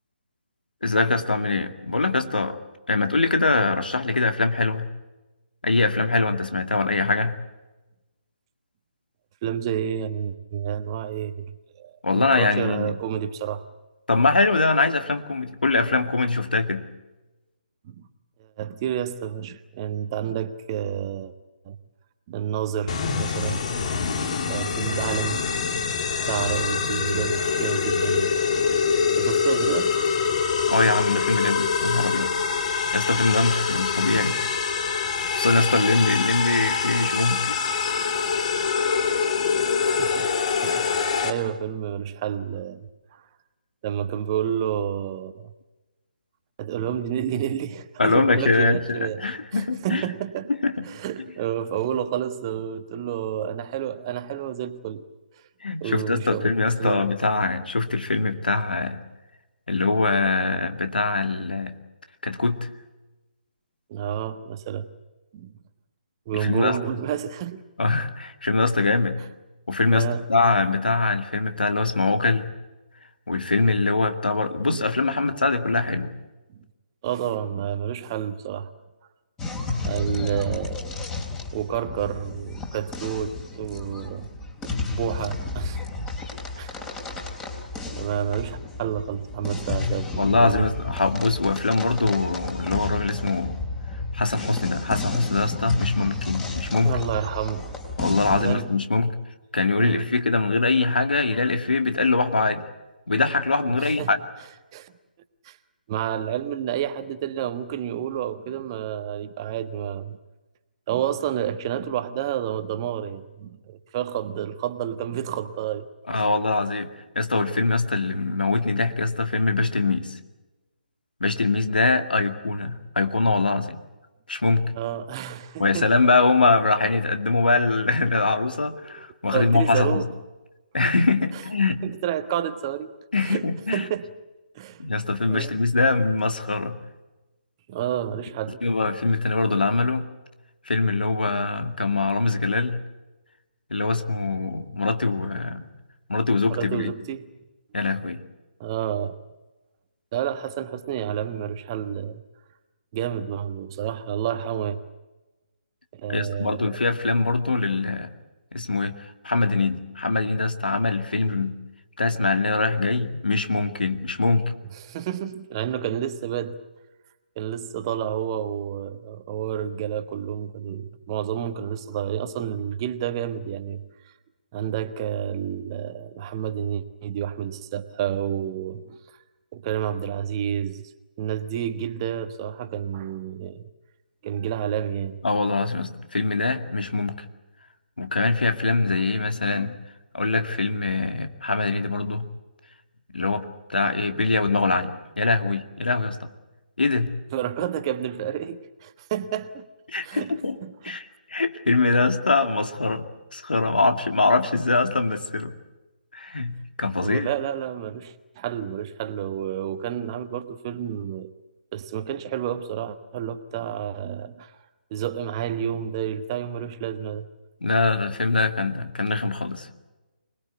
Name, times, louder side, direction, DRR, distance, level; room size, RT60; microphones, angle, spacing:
voice 1, 0.8-2.6 2.9-4.9 5.6-7.4 12.0-12.9 14.1-16.9 30.7-32.4 32.9-34.4 35.3-37.6 48.0-50.0 50.5-50.9 55.6-59.0 59.7-61.7 62.2-62.7 66.3-66.8 67.8-69.2 69.7-72.5 73.3-76.1 90.2-93.6 94.1-97.0 98.0-99.2 99.5-102.6 103.1-104.2 116.1-116.9 117.1-120.2 121.2-123.8 124.3-124.7 125.6-130.0 130.7-131.8 133.1-133.9 134.8-136.8 138.6-140.0 140.7-142.8 143.7-145.7 146.1-146.9 147.7-148.2 156.1-158.1 158.5-161.5 162.0-164.5 185.2-187.2 188.0-189.8 190.1-192.3 193.1-193.4 193.7-196.3 196.8-197.1 199.9-200.6 200.8-203.1 203.3-205.5 206.1-207.3 217.6-219.7, left 3 dB, 70° left, 8 dB, 2.3 m, -23 dB
voice 2, 9.4-11.5 11.8-13.6 17.8-18.1 18.4-21.3 21.6-21.8 22.3-23.6 24.4-25.9 26.3-28.3 29.2-30.0 39.8-40.3 40.6-40.9 41.2-42.9 43.8-45.5 46.6-50.5 50.8-55.0 55.8-56.5 56.8-57.1 63.9-64.9 65.3-65.5 66.3-67.6 69.9-70.2 74.7-74.8 77.0-78.7 79.8-80.9 81.5-84.3 84.9-85.8 86.6-86.7 88.0-90.7 96.8-98.0 98.3-98.7 99.8-100.1 103.8-104.1 104.7-104.9 105.4-105.6 105.9-110.2 110.9-115.9 116.1-116.2 124.7-125.9 128.8-129.0 129.3-130.1 131.3-131.4 131.8-133.4 133.7-134.1 134.5-134.8 135.3-135.5 137.7-138.6 146.5-147.2 148.6-149.1 150.1-152.2 152.9-154.8 155.9-156.8 164.7-166.6 167.4-173.8 174.5-179.0 179.5-180.9 181.2-183.6 184.2-185.2 197.3-199.6 200.0-200.3 200.6-201.0 207.0-211.3 211.7-214.5 214.9-217.3, right 10 dB, 30° right, 10 dB, 1.3 m, -29 dB
sound 1, 22.9-41.3, left 5 dB, 40° left, 2.9 m, -24 dB
sound 2, 79.4-98.5, left 3 dB, 10° left, 3.7 m, -32 dB
25.5 x 20.5 x 8.2 m, 1.1 s
figure-of-eight pair, 140°, 5 cm